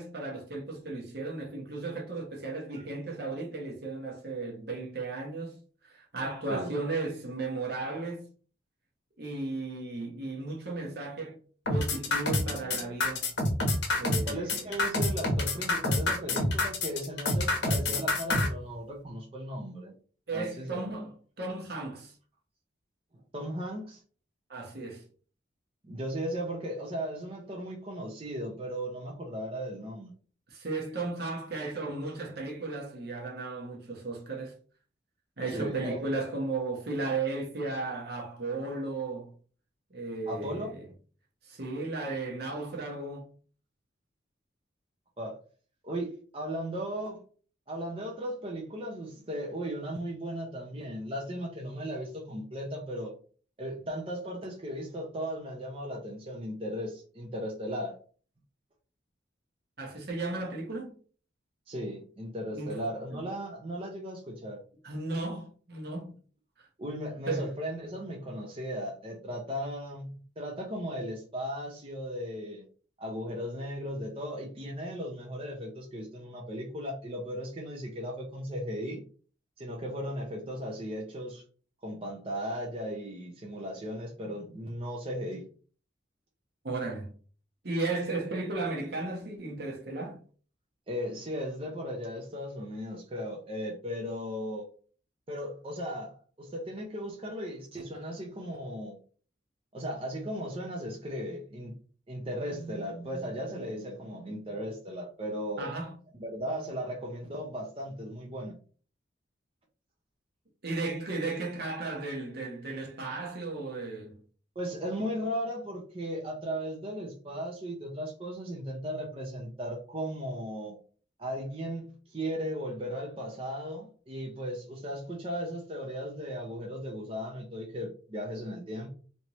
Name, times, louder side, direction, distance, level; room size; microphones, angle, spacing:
voice 1, 0.0-5.6 5.8-8.3 9.2-11.4 11.7-13.3 14.0-14.5 20.3-22.1 24.5-25.0 30.5-34.5 35.4-39.3 39.9-40.9 41.4-43.3 59.8-60.9 62.5-63.2 64.8-66.1 66.6-66.7 67.3-67.5 86.6-87.1 87.6-90.2 105.6-105.9 110.6-114.2, right 3 dB, 55° right, 1.0 m, -35 dB
sound 1, 11.7-18.5, left 2 dB, 65° left, 0.9 m, -27 dB
voice 2, 14.3-19.9 20.3-20.8 23.3-24.0 25.8-30.1 35.5-36.1 40.3-40.8 45.2-45.4 45.8-47.2 47.7-53.1 53.6-58.0 61.7-64.6 66.8-72.6 73.0-79.0 79.6-81.4 81.8-85.5 90.9-94.6 95.3-99.0 99.7-101.8 102.1-105.7 106.2-108.6 114.6-120.8 121.2-128.9, equal, 30° right, 0.6 m, -36 dB
3.3 x 2.8 x 3.0 m
head